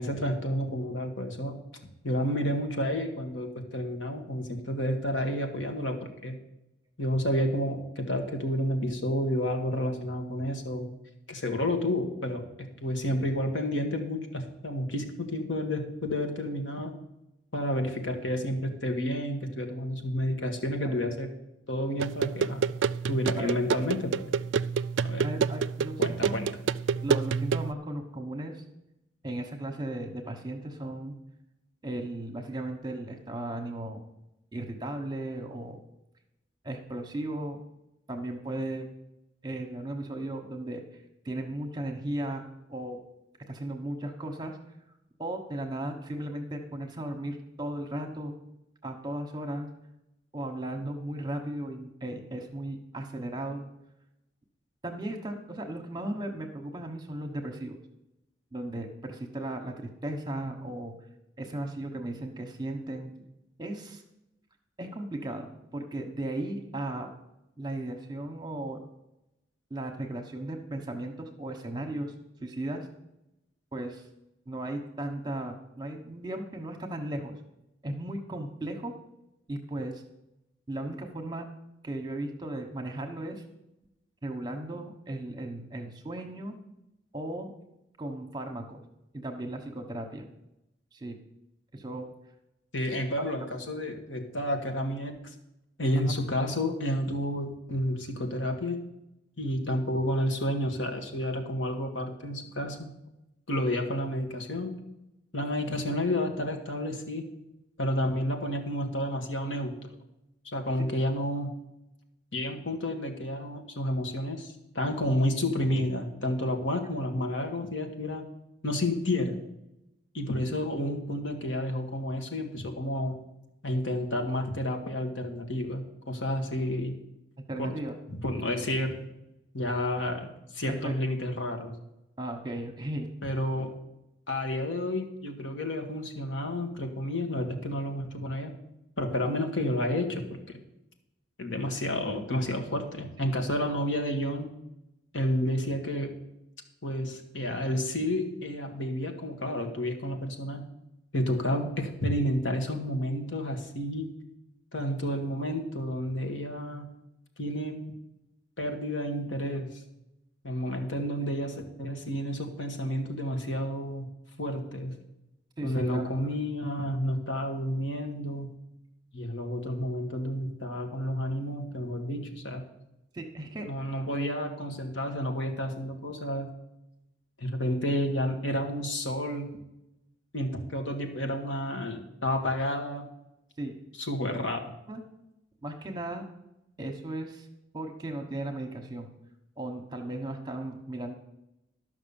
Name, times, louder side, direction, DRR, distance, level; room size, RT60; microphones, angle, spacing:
voice 1, 0.0-1.6 2.0-6.4 7.0-10.9 11.3-12.4 12.8-17.0 17.5-21.3 21.7-22.6 23.1-24.2 25.0-25.3 26.0-26.5 92.7-95.2 95.8-98.8 99.4-102.9 103.5-104.7 105.3-107.2 107.8-109.7 110.5-111.5 112.3-118.2 118.6-119.4 120.1-123.2 123.6-126.9 127.6-127.7 128.2-129.1 129.5-131.7 133.2-133.7 134.3-138.5 139.0-140.6 141.4-144.5 145.1-146.1 146.8-150.7 151.1-154.1 154.7-156.9 157.4-157.8 158.6-159.7 160.4-164.1 164.4-165.0 165.6-168.5 169.1-172.6 173.6-176.5 177.4-179.5 180.3-183.1 184.0-184.6, left 1 dB, 85° left, 4 dB, 1.8 m, -30 dB
sound 1, 22.0-27.7, right 6 dB, 80° right, 0.3 m, -28 dB
voice 2, 25.2-26.4 27.0-28.6 29.2-31.1 31.8-34.0 34.5-35.8 36.6-37.6 38.1-38.9 39.4-42.4 42.7-43.0 43.5-44.6 45.2-48.3 48.8-49.7 50.3-53.7 54.8-57.8 58.5-60.9 61.4-63.1 63.6-64.0 64.8-67.1 67.6-68.8 69.7-72.1 72.4-72.9 73.7-74.1 74.5-77.4 77.8-79.0 79.5-80.0 80.7-81.5 81.8-83.4 84.2-86.6 87.1-87.5 88.0-88.8 89.1-90.3 90.9-91.2 91.7-92.1 93.2-93.3 96.0-96.1 127.5-128.0 130.7-130.9 132.2-133.1 165.6-166.0 173.1-173.7 183.6-183.7 184.9-185.0 185.6-186.2 186.8-187.5 187.7-189.1 189.6-191.1, right 1 dB, 25° right, 4 dB, 1.1 m, -36 dB
12.5 x 5.9 x 7.1 m, 0.87 s
head